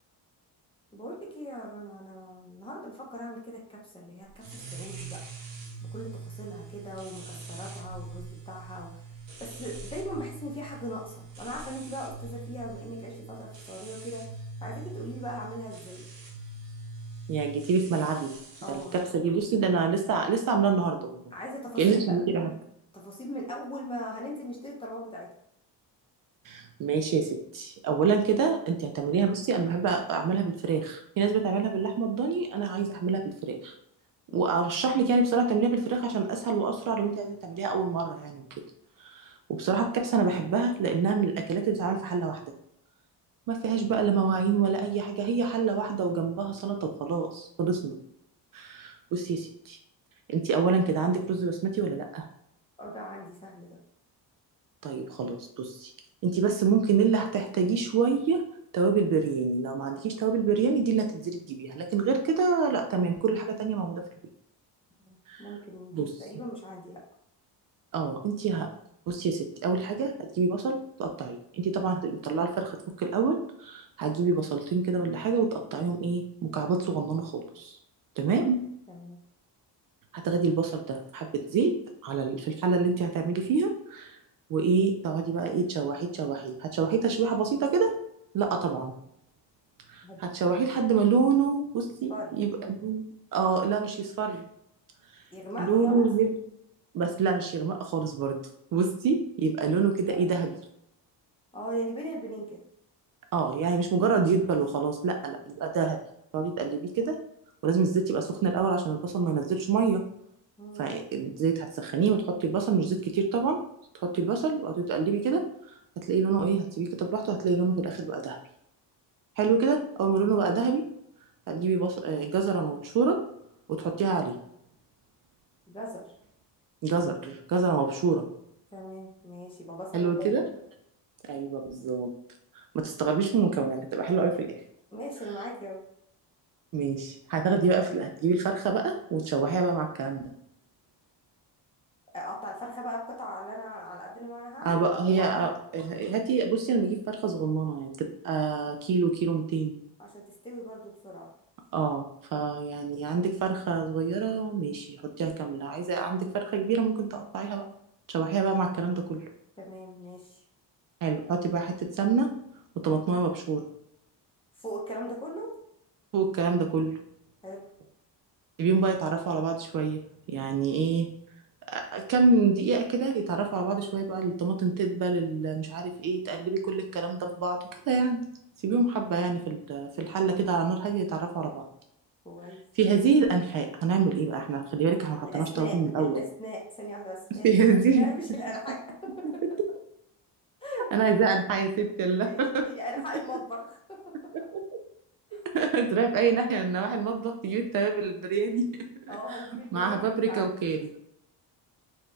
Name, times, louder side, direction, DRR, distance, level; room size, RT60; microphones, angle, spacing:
voice 1, 0.9-5.2 5.9-9.1 9.4-14.2 14.6-16.0 18.6-19.0 21.3-22.1 22.9-25.3 43.7-43.9 52.8-53.8 65.1-67.0 78.9-79.2 90.0-90.6 92.1-92.4 95.3-96.1 100.1-100.3 101.5-102.6 110.6-110.9 125.7-126.1 128.7-130.3 134.9-135.8 142.1-145.5 150.0-151.3 159.6-160.4 164.6-165.5 167.4-167.7 182.2-182.6 185.2-187.6 187.9-188.8 189.2-189.4 190.6-190.9 192.2-194.0 195.3-195.4 199.1-200.5, equal, 10° left, -2 dB, 0.7 m, -39 dB
sound 1, 4.4-19.1, right 4 dB, 75° right, 1.1 m, -43 dB
voice 2, 17.3-18.3 18.7-21.2 21.8-22.5 26.4-33.7 34.3-38.5 39.0-42.4 43.5-48.0 48.5-49.8 50.3-52.3 54.8-55.9 56.2-58.4 58.7-64.0 65.3-65.4 65.9-66.1 67.9-68.7 69.1-77.8 78.2-78.6 80.1-81.7 82.0-84.2 84.5-87.9 88.3-88.9 89.9-92.1 92.4-93.0 93.3-94.5 95.1-95.2 95.6-96.3 96.9-98.4 98.7-100.5 103.3-106.0 106.3-107.2 107.6-110.0 110.8-113.6 114.0-115.4 116.0-118.4 119.4-120.8 121.5-123.2 123.7-124.4 126.8-128.3 129.9-130.4 131.3-132.1 132.7-134.6 136.7-140.3 144.6-149.8 151.7-157.6 158.1-159.2 161.0-162.3 162.8-163.6 166.1-166.9 168.6-170.0 170.3-171.1 171.7-177.6 177.9-178.2 178.6-181.7 182.8-186.2 187.4-188.1 189.2-189.3 190.9-192.7 194.5-194.8 195.3-199.2 199.7-200.9, right 5 dB, 50° right, 4 dB, 0.4 m, -27 dB
4.3 x 2.3 x 3.2 m, 0.73 s
cardioid pair, 160°, 43 cm